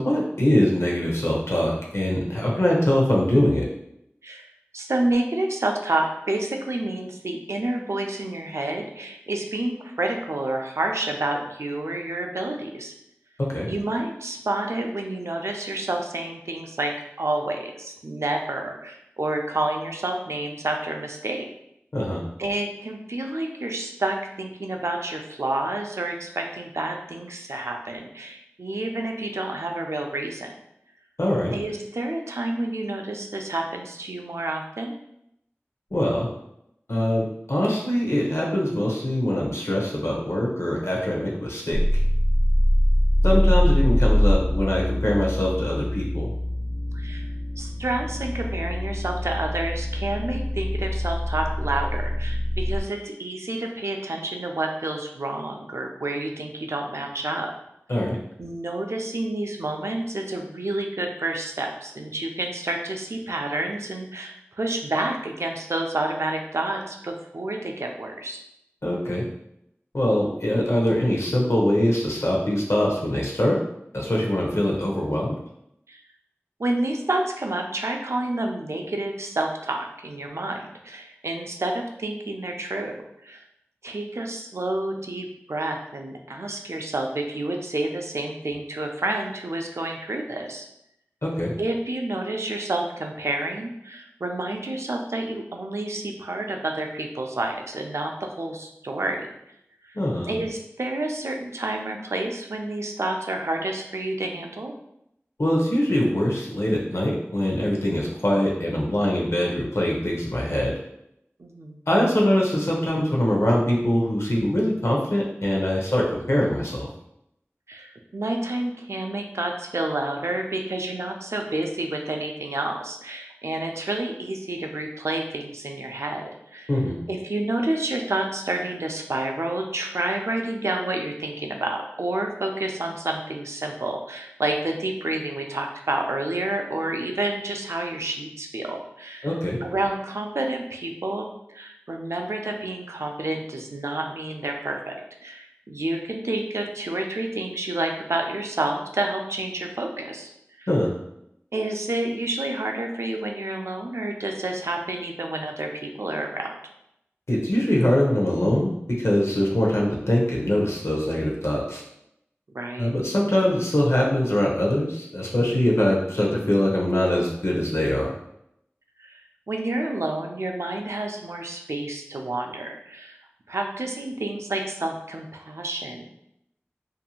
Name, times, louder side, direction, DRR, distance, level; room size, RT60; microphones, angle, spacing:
voice 1, 0.0-3.7 13.5-13.7 21.9-22.2 31.2-31.5 35.9-36.3 36.9-41.8 43.2-46.3 57.9-58.2 68.8-69.3 69.9-73.6 73.9-75.4 91.2-91.5 99.9-100.3 105.4-110.7 111.9-116.9 126.7-127.0 139.2-139.6 150.7-150.9 157.3-161.8 162.8-168.1, left 1 dB, 75° left, -2 dB, 0.7 m, -23 dB
voice 2, 4.2-12.9 13.6-16.9 17.2-21.5 22.4-30.6 31.5-35.0 46.9-47.3 47.6-57.5 58.4-68.4 75.9-76.0 76.6-83.4 83.8-90.7 91.6-99.2 99.9-100.0 100.3-104.7 111.4-111.8 117.7-126.7 127.1-139.3 139.6-150.3 150.6-150.7 151.5-156.5 162.5-162.9 169.0-169.2 169.5-173.2 173.5-176.1, right 2 dB, 80° right, 2 dB, 0.4 m, -29 dB
sound 1, 41.7-52.8, equal, 25° left, 0.5 m, -23 dB
2.9 x 2.6 x 2.3 m, 0.79 s
wide cardioid pair, 45°, 5 cm